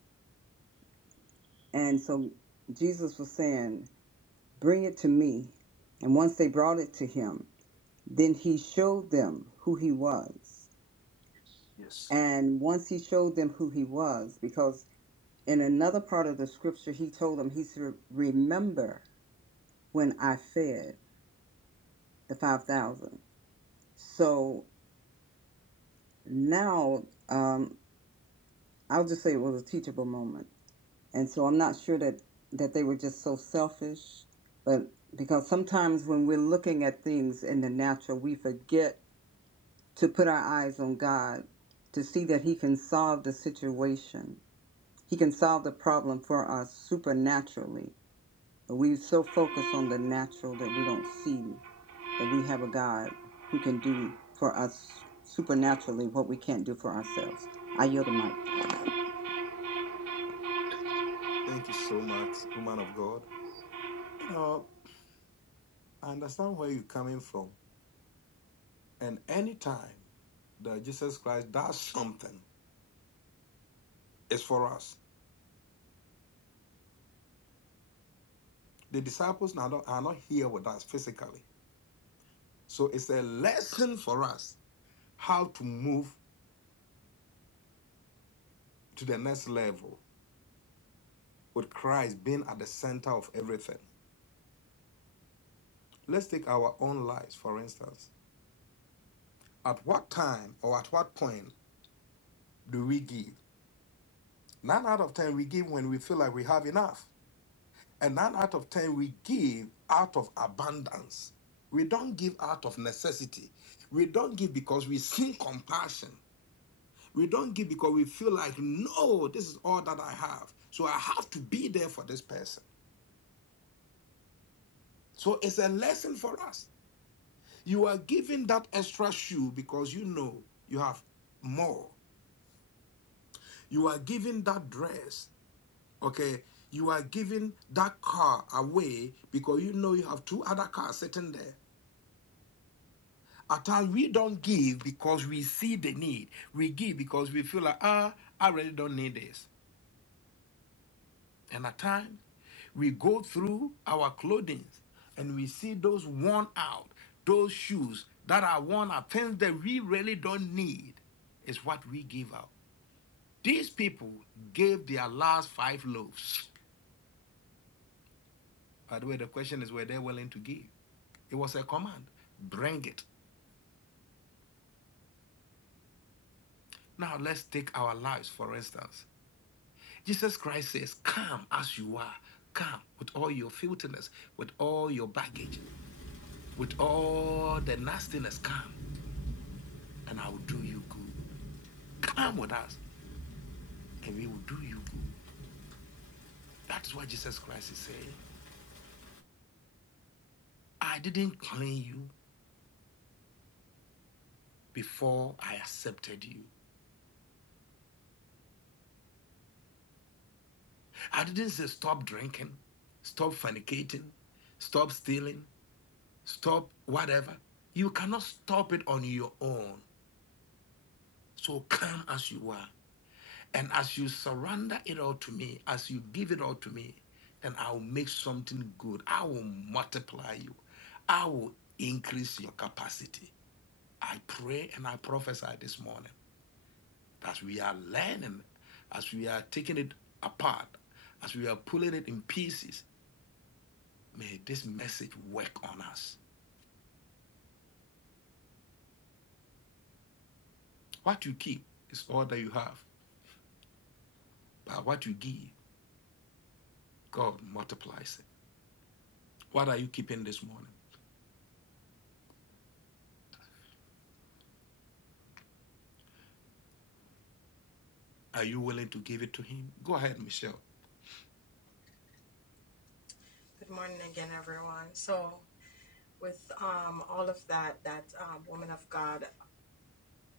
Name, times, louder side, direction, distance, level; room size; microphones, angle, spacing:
voice 1, 1.7-2.3 2.8-3.9 4.6-5.5 6.0-7.4 8.1-10.3 12.1-14.8 15.5-19.0 19.9-20.9 22.3-23.1 24.0-24.6 26.3-27.8 28.9-30.5 31.1-32.2 32.5-34.2 34.7-38.9 40.0-41.4 41.9-44.4 45.1-47.9 48.7-51.6 52.2-53.1 53.5-55.0 55.3-57.4 57.7-58.9 60.7-60.8, right 4 dB, 25° right, 0.4 m, -30 dB
voice 2, 11.8-12.1 61.5-63.2 64.2-65.0 66.0-67.5 69.0-70.0 70.6-72.4 74.3-74.9 78.9-81.4 82.7-84.5 85.2-86.1 89.0-90.0 91.6-93.8 96.1-98.0 99.6-101.5 102.7-103.3 104.6-107.0 108.0-111.3 111.7-116.2 117.0-122.6 125.2-126.6 127.5-130.4 130.7-131.0 131.4-131.9 133.4-135.3 136.0-136.4 136.7-141.5 143.3-149.4 151.5-152.2 152.5-154.7 155.2-160.9 161.4-162.5 163.4-166.5 168.9-170.7 171.3-172.0 172.4-172.9 177.0-179.0 179.8-185.5 186.6-188.7 190.1-191.2 192.0-192.8 194.0-195.1 196.7-198.1 200.8-202.1 204.7-206.5 210.9-212.6 213.0-214.1 214.6-215.5 216.3-217.4 217.8-219.8 221.4-222.7 223.2-226.9 227.4-233.1 234.0-236.1 237.2-239.9 240.2-240.7 241.0-242.8 244.1-246.1 251.0-251.6 251.9-252.8 254.7-255.5 257.1-258.2 259.5-260.7 268.3-270.6 271.1-271.2, left 6 dB, 75° left, 0.5 m, -33 dB
sound 1, 49.2-56.5 56.8-64.8, right 4 dB, 75° right, 0.6 m, -38 dB
Thunder / Rain, 185.3-199.2, right 1 dB, 60° left, 1.9 m, -45 dB
voice 3, 273.6-275.4 276.2-279.4, equal, 40° left, 1.3 m, -38 dB
5.2 x 2.5 x 3.9 m
head